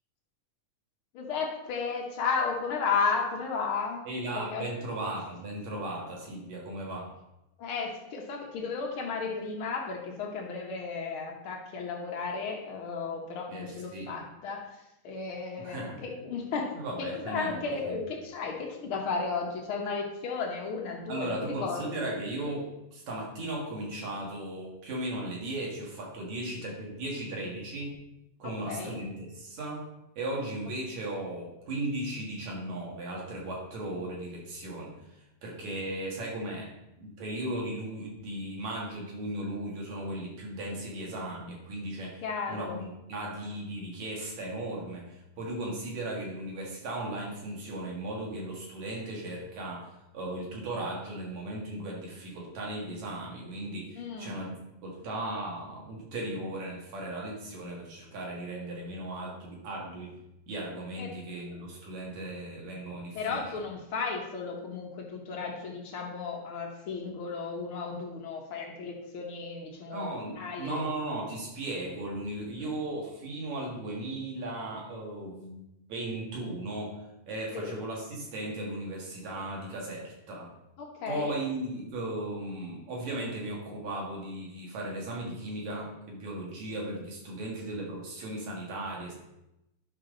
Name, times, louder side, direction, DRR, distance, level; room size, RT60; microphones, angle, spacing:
voice 1, 1.1-4.0 4.3-4.7 7.6-14.7 15.0-16.7 17.0-22.1 28.4-29.0 42.2-42.8 54.0-54.4 61.0-61.1 63.1-70.1 70.4-70.8 72.6-72.8 77.5-77.7 80.8-81.3, left 5 dB, 70° left, 0 dB, 1.2 m, -34 dB
voice 2, 4.1-7.1 13.5-14.1 15.6-16.0 16.8-18.0 21.1-28.0 28.4-29.9 30.2-35.0 35.4-36.7 37.0-54.5 54.8-60.1 60.5-63.4 69.9-80.5 81.1-89.1, right 1 dB, 60° right, -2 dB, 3.1 m, -36 dB
11.0 x 5.8 x 3.9 m, 0.91 s
omnidirectional pair, 4.0 m